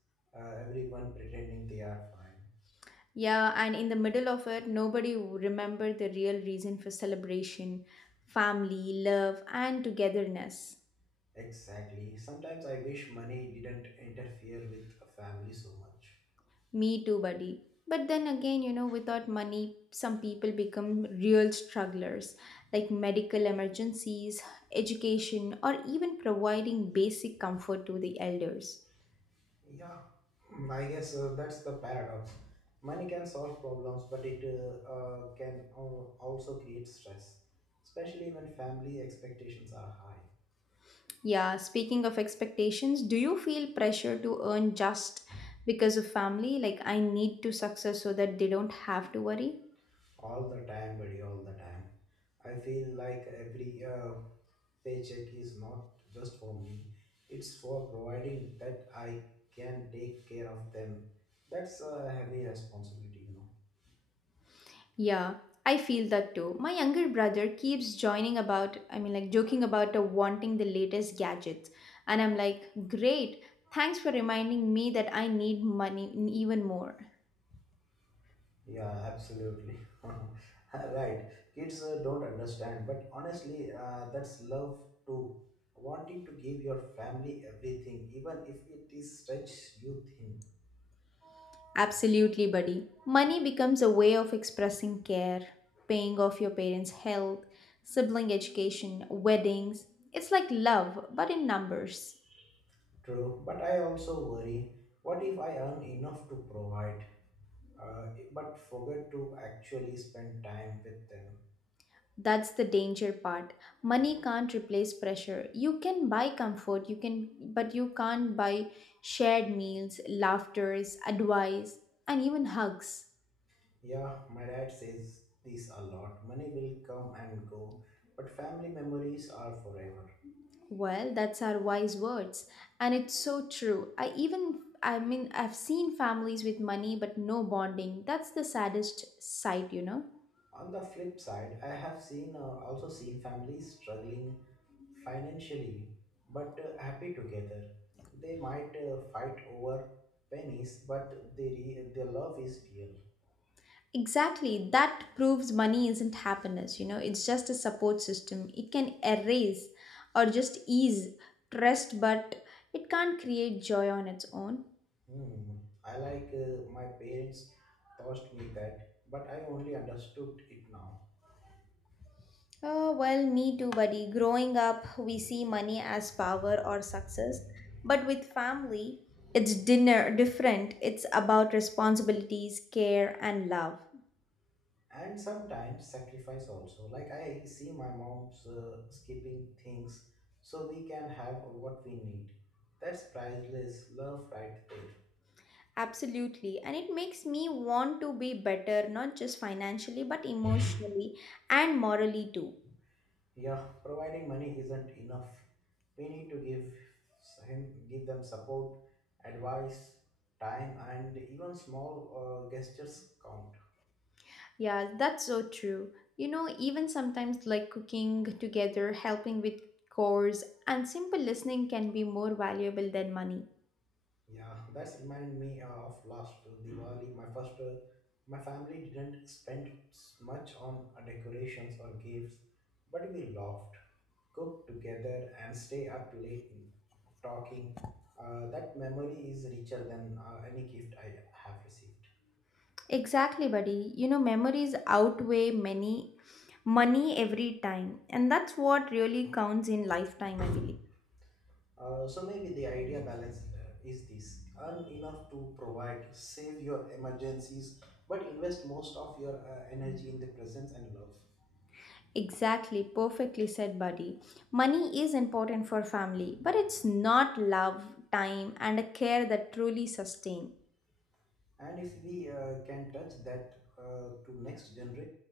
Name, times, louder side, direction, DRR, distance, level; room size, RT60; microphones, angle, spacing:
voice 1, 0.3-2.5 11.3-14.9 15.2-16.1 29.6-30.0 30.4-32.5 32.8-37.3 38.0-40.3 45.3-45.5 50.0-51.9 52.4-54.2 54.8-55.8 56.1-56.9 57.3-59.2 59.5-61.0 61.4-63.5 73.7-74.4 78.6-84.7 85.1-85.3 85.7-90.4 91.2-92.3 93.0-93.1 101.3-101.4 102.2-102.5 103.0-104.7 105.0-107.1 107.8-111.3 123.8-130.0 140.5-144.5 144.9-145.8 146.3-147.7 148.1-149.8 150.3-153.0 165.1-168.8 169.1-171.0 171.2-171.5 172.0-172.2 175.1-175.3 176.3-176.5 177.1-177.9 178.6-178.8 179.1-179.4 184.9-190.0 190.4-192.2 192.8-194.9 200.4-200.8 203.4-205.4 206.0-206.9 207.2-208.7 209.2-209.9 210.4-213.5 224.3-227.8 228.3-232.3 232.9-233.8 234.3-236.6 237.2-237.7 238.2-241.9 250.4-250.7 251.8-261.2 266.2-266.5 271.6-275.0, equal, 5° right, -3 dB, 1.5 m, -42 dB
voice 2, 3.2-8.0 8.3-10.7 16.7-17.6 17.9-28.8 41.2-49.5 64.7-65.4 65.7-73.3 73.7-76.9 91.7-95.5 95.9-97.4 97.9-99.7 100.1-102.1 112.2-121.7 122.1-123.0 130.2-140.0 145.0-145.1 153.9-162.6 162.9-164.6 172.6-178.9 179.3-183.7 195.8-202.5 214.3-215.9 216.2-219.5 220.0-223.4 242.9-250.5 261.7-264.1 264.5-270.5, left 4 dB, 20° left, 8 dB, 0.5 m, -31 dB
8.5 x 3.0 x 4.3 m, 0.64 s
cardioid pair, 170°, 0 cm